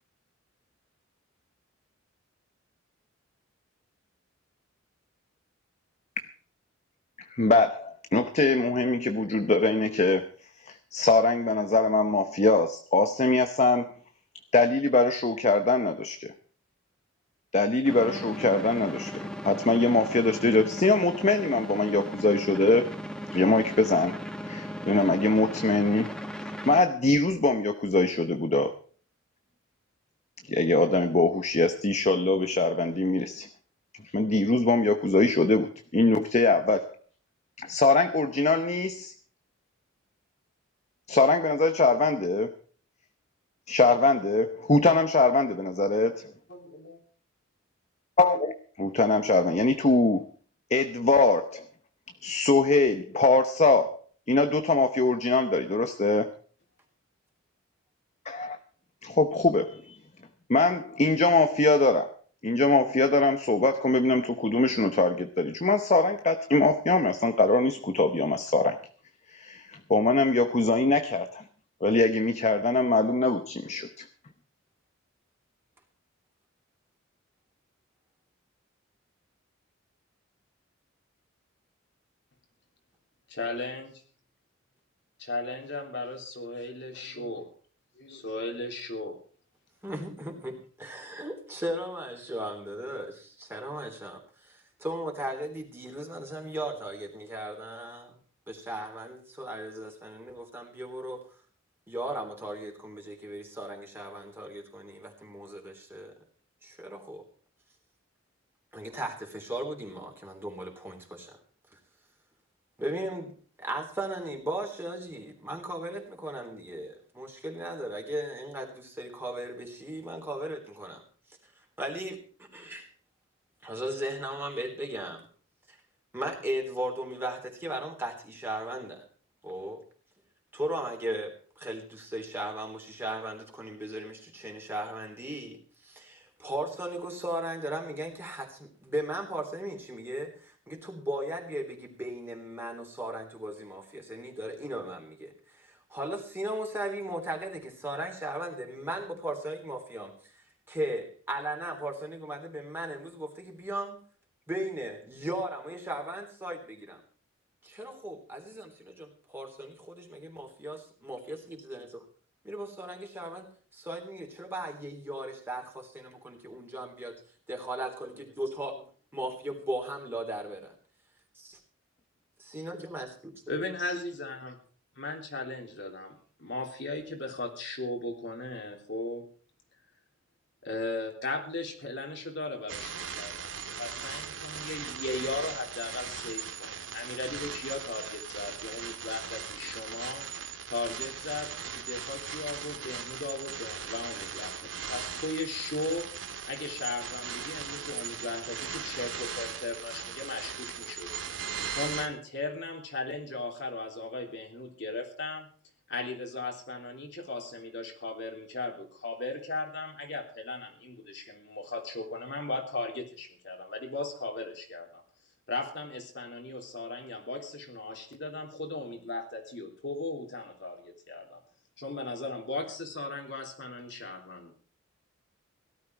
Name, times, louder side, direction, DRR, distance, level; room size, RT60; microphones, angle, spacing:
voice 1, 7.3-10.3 10.7-13.9 14.5-16.3 17.5-19.1 19.4-22.9 23.3-24.2 24.5-26.1 26.7-28.7 30.5-33.5 34.1-37.0 37.6-39.1 41.1-42.5 43.7-46.3 48.2-50.2 50.7-51.6 52.2-54.0 54.3-56.3 58.3-58.6 59.0-60.0 60.5-62.1 62.4-68.8 69.3-71.4 71.8-74.0, left 3 dB, 35° left, 8 dB, 0.9 m, -23 dB
sound 1, 17.8-26.8, equal, 5° left, 1.0 m, -37 dB
voice 2, 46.5-47.0 83.3-84.0 85.2-87.5 88.0-89.2 173.5-174.6 175.0-179.2 180.6-190.3 190.7-196.1 196.5-201.1 201.7-205.5 205.9-215.0 215.5-221.4 221.8-224.5, left 2 dB, 60° left, 2 dB, 3.5 m, -37 dB
voice 3, 89.8-98.2 98.5-101.3 101.9-106.1 106.6-107.2 108.7-111.4 111.7-111.8 112.8-113.3 113.6-121.0 121.6-122.9 123.6-125.3 125.7-125.8 126.1-129.0 129.4-129.8 130.5-154.0 154.5-157.0 157.6-162.0 162.4-167.1 167.5-168.8 169.1-170.7 171.4-171.6 172.4-173.3, right 1 dB, 10° right, 2 dB, 3.5 m, -37 dB
sound 2, 182.7-202.1, right 7 dB, 75° right, 1.9 m, -39 dB
17.5 x 12.5 x 4.7 m, 0.44 s
head